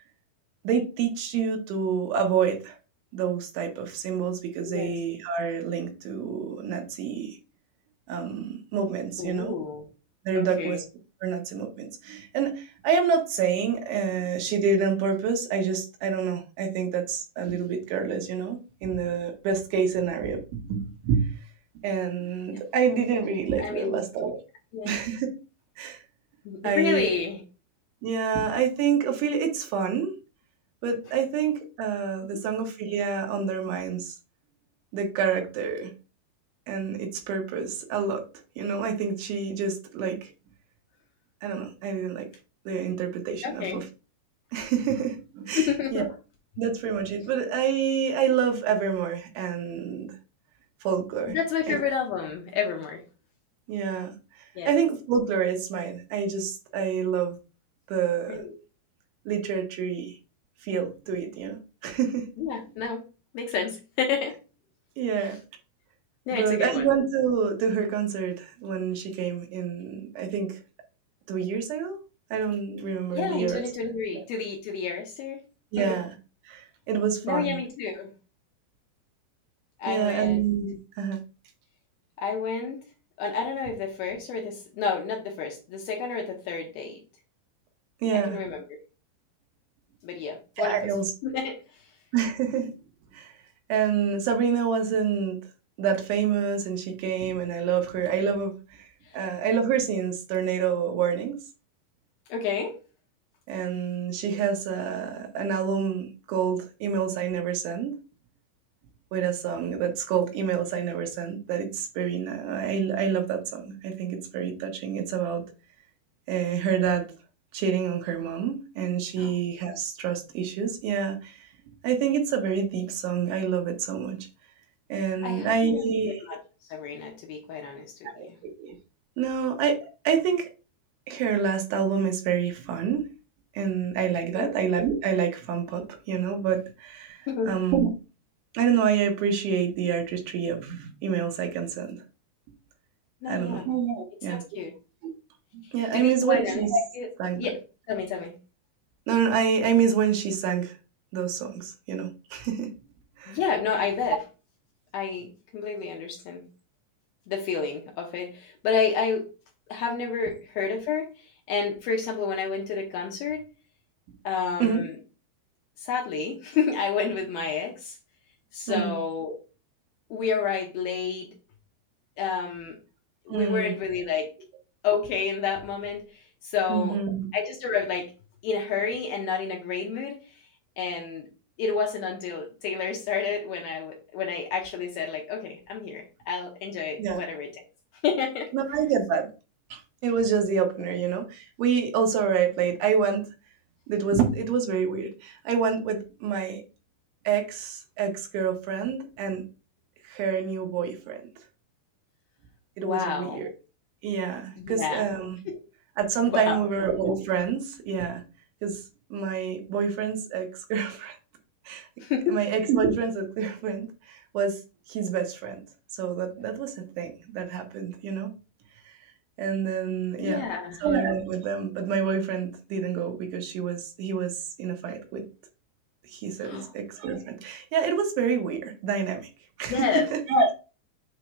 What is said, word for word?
They teach you to avoid those type of symbols because Yes. they are linked to Nazi um, movements. You know, Ooh. they're dark Okay. was for Nazi movements. And I am not saying uh, she did it on purpose. I just I don't know. I think that's a little bit careless. You know, in the best case scenario. And I didn't really like I her mean, last time. yes. I Really? Yeah, I think Ophelia. It's fun, but I think uh, the song Ophelia undermines the character and its purpose a lot. You know, I think she just like I don't know. I didn't like the interpretation of. of Okay. Yeah, that's pretty much it. But I I love Evermore and Folklore. That's my I favorite album, Evermore. Yeah, I think Yes. Folklore is mine. I just I love the Really? literary feel to it. You know. Yeah, no, makes sense. Yeah, Yeah, it's a but I good one. went to to her concert when she came in. I think two years ago. I don't remember Yeah, the in years. twenty twenty-three to the to the Arrestor. Yeah, it was No, yeah, me fun. too. I Yeah, went. and uh, I went on. I don't know if the first or this. No, not the first. The second or the third date. I can yeah, remember. But yeah, fun I also. festival. And Sabrina wasn't that famous, and she came, and I love her. I love, uh, I love her since Tornado Warnings, Okay. and she has a, an album called Emails I Never Sent with a song that's called Emails I Never Sent. That it's very, ni- I, I love that song. I think it's very touching. It's about uh, her dad cheating on her mom, and she has trust issues. Yeah, I think it's a very deep song. I love it so much. I And I haven't listened much to Sabrina, to be quite honest with you. no, I I think her last album is very fun, and I like that. I like I like fun pop, you know. But um, I don't know. I appreciate the artistry of emails I can send. No, I don't yeah, know. it Yeah, sounds cute. yeah. To I be miss when quite she honest, I feel, sang yeah. them. Tell me, tell me. No, no, I I miss when she sang those songs. You know. Yeah, no, I bet. I completely understand the feeling of it, but I I have never heard of her. And for example, when I went to the concert, Mhm. um, sadly, I went with my ex, Mm. so we arrived late. Um, we weren't Mm. really like okay in that moment, so Mhm. I just arrived like in a hurry and not in a great mood. And it wasn't until Taylor started when I w- when I actually said like, okay, I'm here. I'll enjoy Yeah. whatever it takes. No, I get that. It was just the opener, you know. We also arrived late. I went. It was it was very weird. I went with my ex ex girlfriend and her new boyfriend. It was weird. Wow. Yeah, because Yeah. um, at some time we Wow. were all friends. Yeah, because my boyfriend's ex girlfriend, my ex boyfriend's ex girlfriend was his best friend. So that that was a thing that happened, you know. And then yeah, Yeah. so I went with them, but my boyfriend didn't go because she was he was in a fight with his ex girlfriend. Yeah, it was very weird dynamic. Yes.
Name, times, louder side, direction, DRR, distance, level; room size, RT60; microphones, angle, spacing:
voice 1, 0.7-2.8 3.1-7.4 8.1-9.5 10.3-10.9 11.2-21.3 21.8-24.4 24.9-25.3 25.8-26.0 26.6-27.1 28.0-30.1 30.8-34.1 34.9-35.9 36.7-38.2 38.6-40.3 41.4-42.3 42.7-43.9 44.5-46.1 46.6-50.1 50.9-51.4 51.7-51.8 53.7-57.4 57.9-58.4 59.3-60.2 60.6-62.3 65.0-65.4 66.3-70.6 71.3-72.0 72.3-73.6 75.7-76.1 76.5-77.6 79.9-81.2 88.0-88.4 90.6-91.1 92.1-92.7 93.1-93.3 93.7-95.4 95.8-98.9 99.1-101.4 103.5-108.0 109.1-115.4 116.3-117.1 117.5-121.4 121.8-124.2 124.9-126.2 128.2-128.8 129.2-129.8 130.1-130.5 131.1-133.1 133.6-137.9 138.5-142.0 143.3-144.4 145.5-146.8 147.2-147.5 149.1-150.7 151.1-152.7 153.2-153.4 164.6-164.8 168.7-169.0 173.3-173.7 176.7-177.3 187.0-187.2 188.5-189.3 189.7-193.2 193.9-196.6 197.3-199.4 200.1-201.2 202.8-203.5 204.0-205.4 206.0-208.2 208.6-208.8 209.1-211.2 211.7-211.9 212.3-214.6 214.9-215.6 216.0-218.3 219.4-220.5 220.8-225.2 226.1-229.2 229.6-230.5, right 7 dB, 90° right, 3 dB, 3.7 m, -27 dB
voice 2, 4.6-4.9 9.2-9.8 10.3-10.8 23.6-24.0 24.7-25.0 26.5-27.4 32.3-32.4 43.4-43.8 45.6-46.1 51.3-53.0 54.6-54.7 58.3-58.5 62.4-63.0 63.3-64.4 65.2-65.3 66.3-66.9 73.1-75.4 75.8-76.0 77.2-78.1 79.8-80.4 82.2-82.8 83.2-87.0 88.3-88.8 90.0-90.8 91.2-91.6 99.1-99.2 102.3-102.8 119.2-119.3 125.2-126.4 126.7-128.4 134.3-134.5 137.3-137.6 143.2-143.7 144.3-144.7 145.9-146.6 147.0-147.1 147.4-147.6 147.9-148.4 153.3-154.2 154.9-156.5 157.3-159.3 159.7-163.4 164.2-165.0 165.8-168.0 168.5-169.4 170.1-171.3 172.2-172.8 173.3-174.3 174.8-177.0 177.3-178.1 178.4-180.2 180.8-181.3 181.6-187.5 188.0-188.5 190.8-190.9 202.8-203.5 204.6-205.1 205.5-205.6 206.2-206.6 212.0-212.4 220.2-220.8 226.4-226.7 229.7-230.1, left 6 dB, 75° left, 2 dB, 2.3 m, -30 dB
7.7 x 3.0 x 4.6 m, 0.32 s
omnidirectional pair, 5.2 m